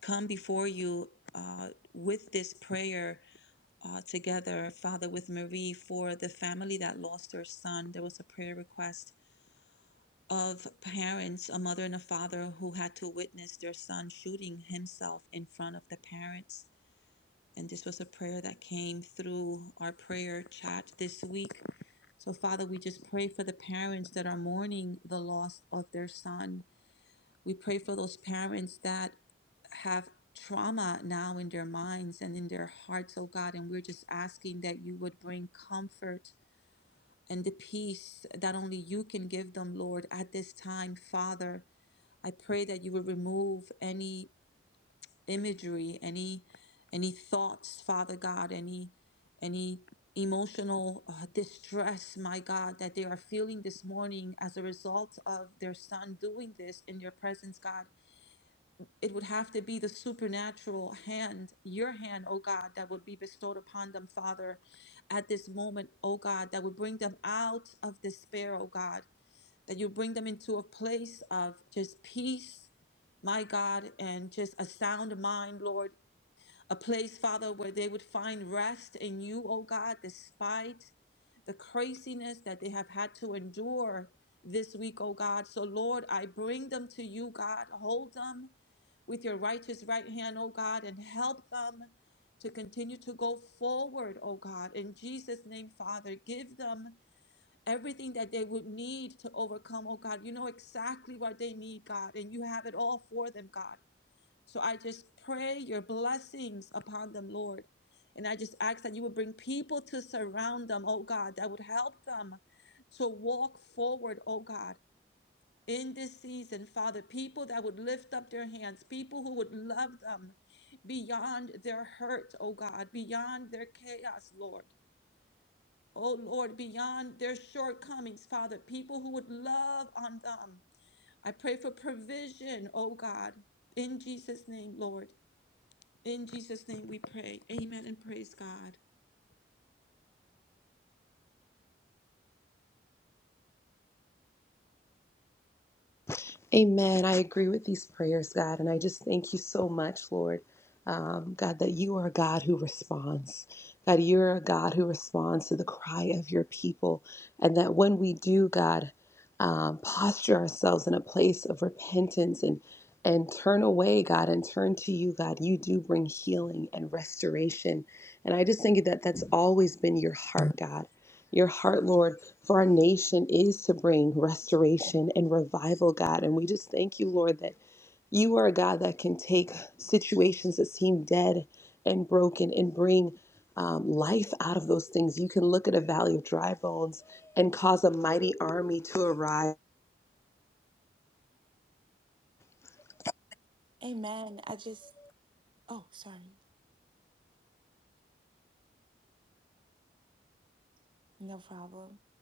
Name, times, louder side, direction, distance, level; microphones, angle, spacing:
voice 1, 0.0-3.3 3.8-9.0 10.3-16.6 17.6-21.8 22.3-26.6 27.4-29.2 29.7-36.2 37.3-41.6 42.2-44.3 45.3-46.4 46.9-48.9 49.4-49.8 50.2-57.9 59.0-69.0 69.7-72.6 73.2-75.9 76.4-80.9 81.5-84.1 84.4-88.5 89.1-91.9 92.4-97.0 97.7-103.8 104.5-107.7 108.1-112.4 112.9-114.8 115.7-120.3 120.8-124.6 125.9-130.6 131.2-133.4 133.8-135.1 136.0-138.8, left 2 dB, 80° left, 5.1 m, -37 dB
voice 2, 146.1-150.4 150.9-158.9 159.4-170.9 171.3-177.5 178.1-181.4 181.9-183.2 183.6-189.5, left 1 dB, 15° left, 0.6 m, -27 dB
voice 3, 193.8-194.9 195.7-196.4 201.2-202.0, right 1 dB, 30° right, 4.1 m, -42 dB
head